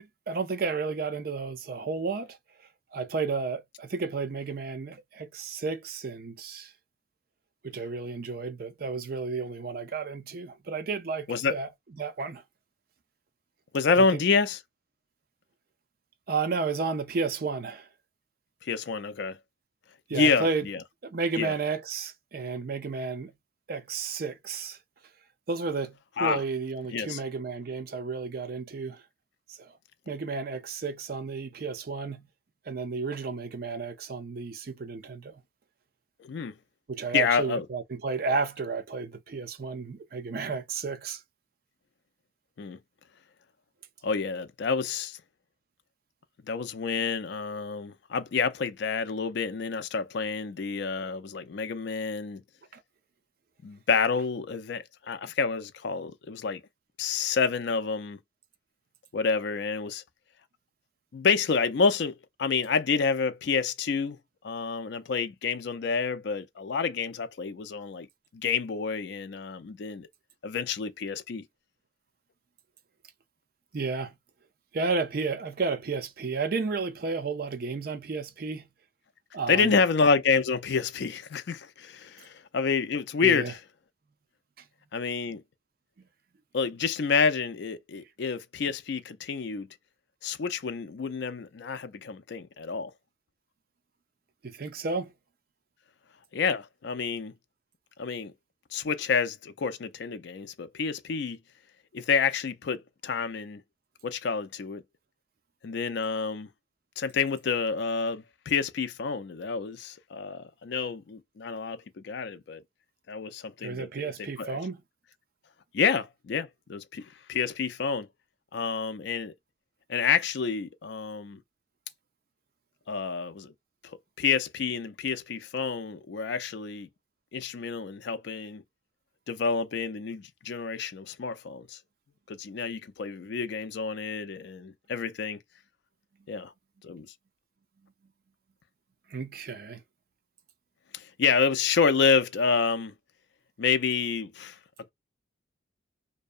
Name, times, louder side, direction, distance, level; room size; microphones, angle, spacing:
voice 1, 0.0-2.4 2.9-6.7 7.6-11.7 12.0-12.4 14.0-14.2 16.3-17.9 20.1-20.7 21.0-23.3 23.7-24.8 25.5-29.0 29.5-29.7 30.1-32.3 32.7-35.4 36.9-41.2 52.7-52.8 73.7-74.1 74.7-78.7 79.3-79.8 83.2-83.5 94.4-95.1 113.6-114.8 139.1-139.8, right 4 dB, 50° right, 0.4 m, -32 dB
voice 2, 13.7-14.6 18.6-19.4 20.1-20.8 21.4-21.5 26.2-26.4 26.9-27.2 36.2-36.5 37.1-37.7 42.6-42.8 44.0-45.2 46.5-52.4 53.6-56.6 57.0-58.2 59.1-60.0 61.1-64.2 64.4-68.1 68.3-70.1 70.4-71.4 79.5-83.4 84.9-85.4 86.5-89.7 90.2-92.9 96.3-97.3 98.0-98.3 98.7-101.4 101.9-103.6 104.0-104.8 105.6-106.5 107.0-112.6 113.1-114.6 115.7-118.1 118.5-119.3 119.9-121.4 122.9-123.5 123.8-126.9 127.3-128.6 129.3-131.8 132.3-135.4 136.3-136.5 136.8-137.1 140.9-142.9 143.6-144.6, left 5 dB, 60° left, 0.4 m, -28 dB
2.7 x 2.1 x 2.4 m
head